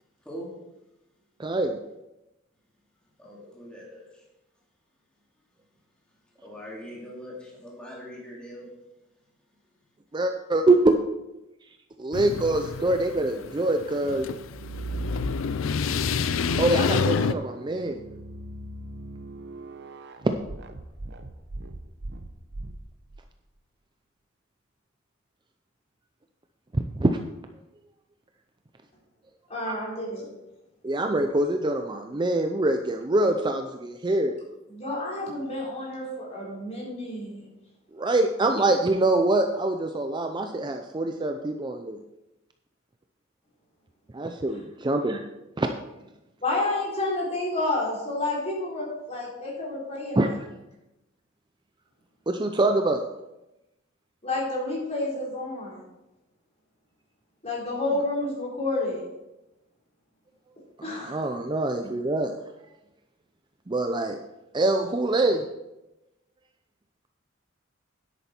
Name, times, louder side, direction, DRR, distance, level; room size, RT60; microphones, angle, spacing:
voice 1, 1.4-1.8 10.1-10.9 12.0-14.3 16.6-18.0 26.7-27.2 29.7-29.8 30.8-34.3 37.9-42.0 44.1-45.2 45.6-45.7 50.2-50.3 52.3-53.0 60.8-62.3 63.7-64.2 64.5-65.4, right 2 dB, 20° right, 5 dB, 0.5 m, -24 dB
voice 2, 3.2-4.2 6.4-8.7, equal, 5° left, -5 dB, 2.4 m, -41 dB
sound 1, 12.1-17.3, left 5 dB, 75° left, 0.5 m, -28 dB
sound 2, 14.4-15.8 16.3-23.2, right 2 dB, 55° right, 0.8 m, -39 dB
voice 3, 29.5-30.3 34.7-37.4 46.4-50.3 54.2-55.8 57.4-59.1 60.8-61.2, left 2 dB, 30° left, -5 dB, 4.2 m, -30 dB
10.0 x 8.5 x 4.4 m, 0.95 s
head